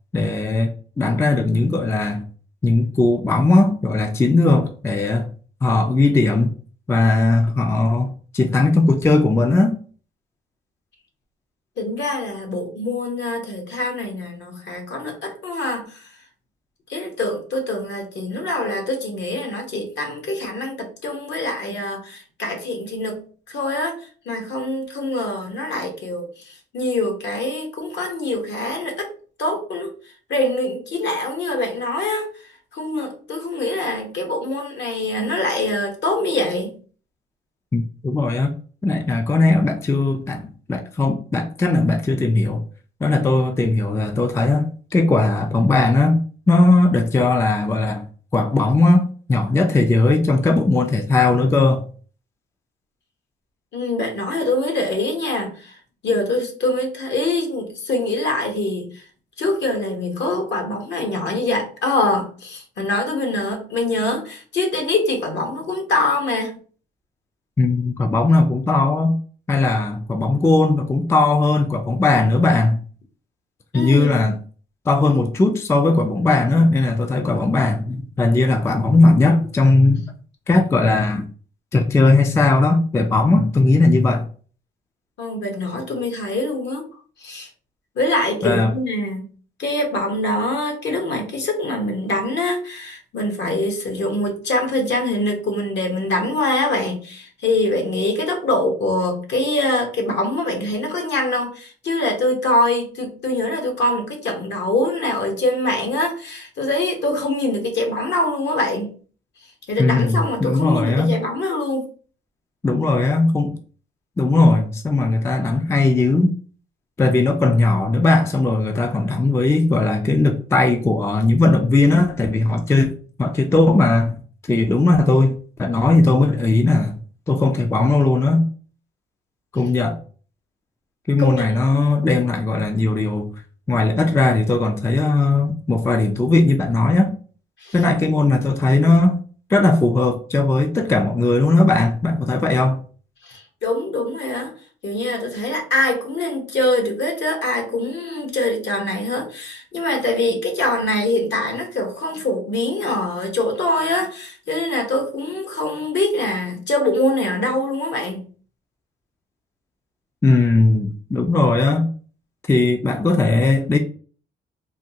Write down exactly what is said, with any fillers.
để bán ra được những gọi là những cú bóng á, gọi là chiến lược để họ ghi điểm và họ chiến thắng trong cuộc chơi của mình á. Tính ra là bộ môn à, thể thao này là nó khá có lợi ích quá ha. Chứ tưởng tôi tưởng là chỉ lúc đầu là tôi chỉ nghĩ là nó chỉ tăng cái khả năng tập trung với lại ờ, cải thiện thị lực thôi á, mà không không ngờ nó lại kiểu nhiều cái, cũng có nhiều khá lợi ích tốt, rèn luyện trí não như là bạn nói á. Không ngờ, tôi không nghĩ là cái bộ môn này ờ, nó lại ờ, tốt như vậy. Ừ, đúng rồi á. Cái này là có lẽ bạn chưa bạn bạn không bạn chắc là bạn chưa tìm hiểu. Đó là tôi tìm hiểu là tôi thấy á, cái quả bóng bàn á nó được cho là gọi là quả bóng á, nhỏ nhất thế giới trong các bộ môn thể thao nữa cơ. Ừ, bạn nói thì tôi mới để ý nha. Giờ tôi tôi mới thấy, suy nghĩ lại thì trước giờ này mình có quả bóng này nhỏ như vậy. Ờ, mà nói tôi mới nhớ, mới nhớ chứ tennis thì quả bóng nó cũng to mà. Ừ, quả bóng nào cũng to á. Hay là quả bóng gôn nó cũng to hơn quả bóng bàn nữa bạn, hình như Ừ. là to hơn một chút so với quả bóng bàn nữa, nên là tôi thấy quả bóng bàn hình như là quả bóng nhỏ nhất trong các gọi là trò chơi hay sao đó về bóng á. Tôi nghĩ là như vậy. Ờ, bạn nói tôi mới thấy luôn á. Với lại kiểu như Và là cái bóng đó, cái lúc mà cái sức mà mình đánh á, mình phải sử dụng một trăm phần trăm thể lực của mình để mình đánh qua á bạn. Thì bạn nghĩ cái tốc độ của cái ờ, cái bóng á, bạn thấy nó có nhanh không? Chứ là tôi coi, tôi, tôi nhớ là tôi coi một cái trận đấu nào ở trên mạng á, tôi thấy tôi không nhìn được cái trái bóng đâu luôn á bạn. Thì tôi ừ, đánh xong mà tôi đúng không nhìn được rồi cái á, trái bóng đâu luôn. đúng rồi á, không, đúng rồi, sao mà người ta đánh hay dữ, tại vì nó còn nhỏ nữa bạn, xong rồi người ta còn đánh với gọi là cái lực tay của những vận động viên á, tại vì họ chơi họ chơi tốt mà. Thì đúng là tôi phải nói thì tôi mới để ý là tôi không thấy bóng đâu luôn á. Công nhận cái Công môn này nhận. nó đem lại gọi là nhiều điều, ngoài lợi ích ra thì tôi còn thấy ờ, một vài điểm thú vị như bạn nói á. Với lại cái môn này tôi thấy nó rất là phù hợp cho với tất cả mọi người luôn đó bạn, bạn có thấy vậy không? Đúng đúng rồi á, kiểu như là tôi thấy là ai cũng nên chơi được hết á, ai cũng chơi được trò này hết. Nhưng mà tại vì cái trò này hiện tại nó kiểu không phổ biến ở chỗ tôi á, cho nên là tôi cũng không biết là chơi bộ môn này ở đâu luôn á bạn. Ừm, đúng rồi á, thì bạn có thể đi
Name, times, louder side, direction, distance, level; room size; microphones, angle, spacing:
voice 1, 0.1-2.2 2.6-5.3 5.6-6.5 6.9-9.8 37.7-38.5 38.8-42.6 43.0-48.1 48.3-51.9 67.6-69.2 69.5-72.8 73.7-74.4 74.9-80.0 80.5-81.3 81.7-84.3 88.4-88.7 109.8-111.2 112.6-113.6 114.2-116.3 117.0-124.2 124.5-127.0 127.3-128.5 129.5-130.0 131.1-133.3 133.7-137.1 137.7-139.2 139.5-142.8 160.2-161.9 162.5-163.8, left 3 dB, 15° left, 0.3 m, -18 dB
voice 2, 11.8-16.1 16.9-29.1 29.4-29.9 30.3-32.3 32.7-36.8 53.7-55.8 56.0-59.0 59.4-66.6 73.7-74.1 85.2-86.8 87.2-87.5 88.0-89.2 89.6-108.9 109.7-111.9 131.2-131.6 137.6-137.7 143.2-144.5 144.8-158.2, left 2 dB, 60° left, 1.0 m, -24 dB
3.5 x 2.3 x 2.7 m
cardioid pair, 90°, 20 cm